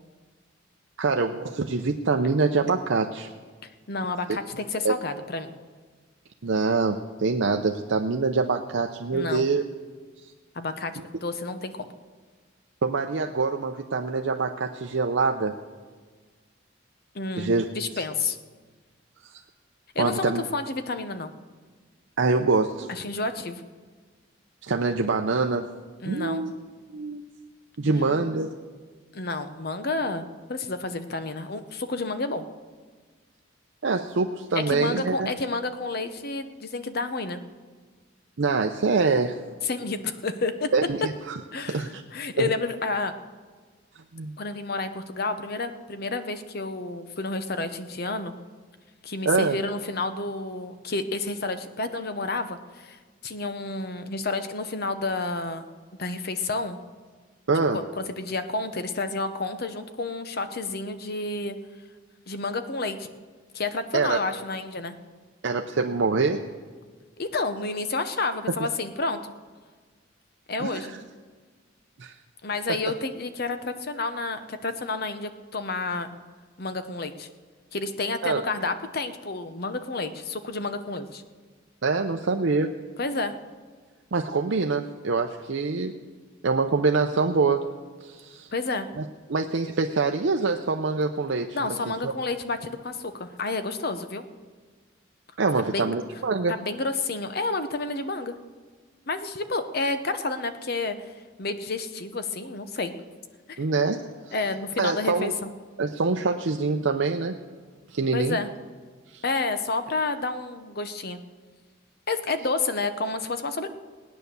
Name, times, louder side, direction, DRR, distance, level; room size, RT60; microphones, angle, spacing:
voice 1, 1.0-3.3 4.3-4.4 4.8-5.0 6.4-9.6 12.8-15.6 17.4-17.6 17.9-18.0 19.3-19.4 20.0-20.4 22.2-22.9 24.7-25.7 26.1-26.5 26.9-27.2 27.8-28.5 33.8-35.3 38.4-39.4 40.7-41.4 41.7-42.0 42.4-42.5 44.1-44.3 49.3-49.6 57.5-57.8 63.9-64.2 65.4-66.4 68.6-68.7 70.6-71.0 72.0-72.1 78.2-78.4 81.8-82.7 84.1-85.9 86.4-87.6 88.0-88.5 89.0-89.1 89.3-91.6 91.9-92.1 95.4-96.5 103.6-104.0 104.3-104.4 104.8-105.3 105.8-107.4 107.9-108.4 109.1-109.2, right 4 dB, 70° right, 4 dB, 0.6 m, -25 dB
voice 2, 3.9-5.6 9.1-9.5 10.5-11.9 17.1-18.4 19.9-21.3 22.9-23.6 26.0-26.5 29.1-32.5 34.5-37.4 39.6-40.7 41.5-43.1 44.4-48.3 49.0-55.6 56.0-56.8 57.7-61.6 62.3-63.1 63.5-65.0 67.2-69.3 70.5-70.9 72.4-76.1 76.6-77.3 77.7-81.2 83.0-83.3 88.5-88.9 91.5-94.2 95.7-95.9 96.5-98.3 99.1-101.1 101.4-102.9 103.5-103.6 104.3-105.5 108.1-108.5 109.2-111.2 112.1-113.7, left 3 dB, 50° left, 10 dB, 0.9 m, -30 dB
18.0 x 9.3 x 6.8 m, 1.5 s
head